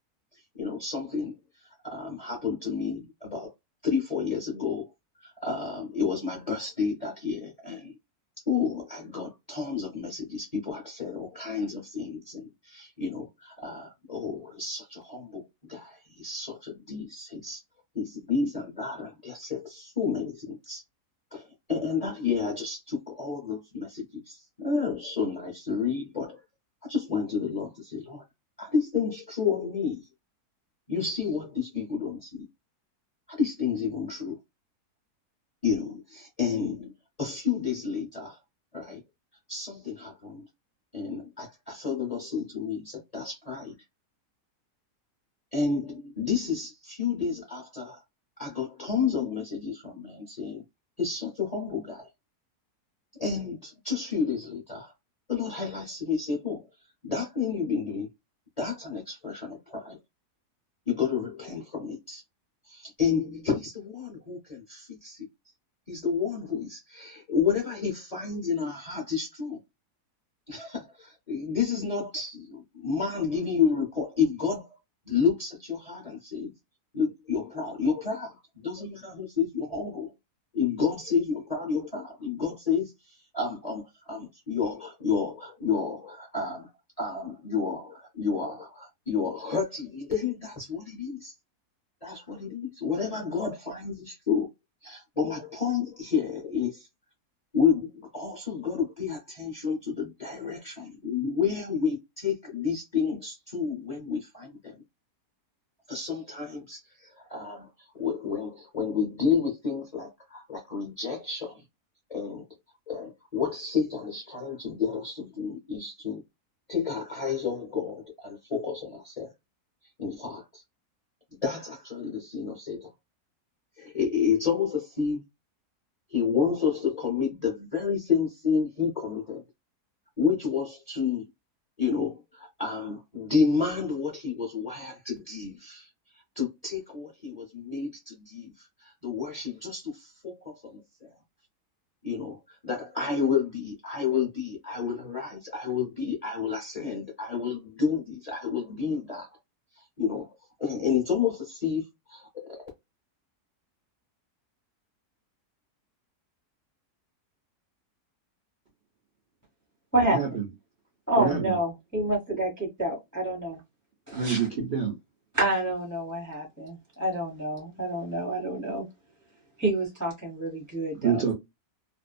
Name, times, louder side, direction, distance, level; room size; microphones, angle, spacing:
voice 1, 0.3-3.5 3.8-4.9 5.2-7.9 8.5-17.6 17.9-20.8 21.3-26.4 26.8-28.2 28.6-30.0 30.9-32.5 33.3-34.4 35.6-36.9 37.2-38.4 38.7-39.0 39.5-40.5 40.9-43.7 45.5-48.0 48.4-50.6 51.0-52.1 53.2-54.9 55.3-56.7 57.0-58.1 58.6-60.0 60.9-62.2 62.7-65.3 65.9-69.6 70.5-74.7 75.0-76.5 76.9-80.1 80.5-86.7 87.0-91.3 92.0-94.5 94.8-96.9 97.5-104.8 105.9-107.7 108.0-111.6 112.1-112.5 112.9-116.2 116.7-119.3 120.0-120.6 121.3-122.9 123.8-125.2 126.1-129.4 130.2-131.2 131.8-135.9 136.4-141.1 142.0-149.3 149.8-151.8 152.1-152.7, left 6 dB, 45° left, 0.5 m, -30 dB
voice 2, 160.1-160.4 161.2-161.6 164.1-164.9 171.0-171.3, right 7 dB, 50° right, 0.6 m, -27 dB
voice 3, 161.1-163.6 164.1-164.5 165.3-168.9 169.6-171.2, right 1 dB, 10° left, 0.8 m, -28 dB
2.6 x 2.3 x 2.2 m
omnidirectional pair, 1.7 m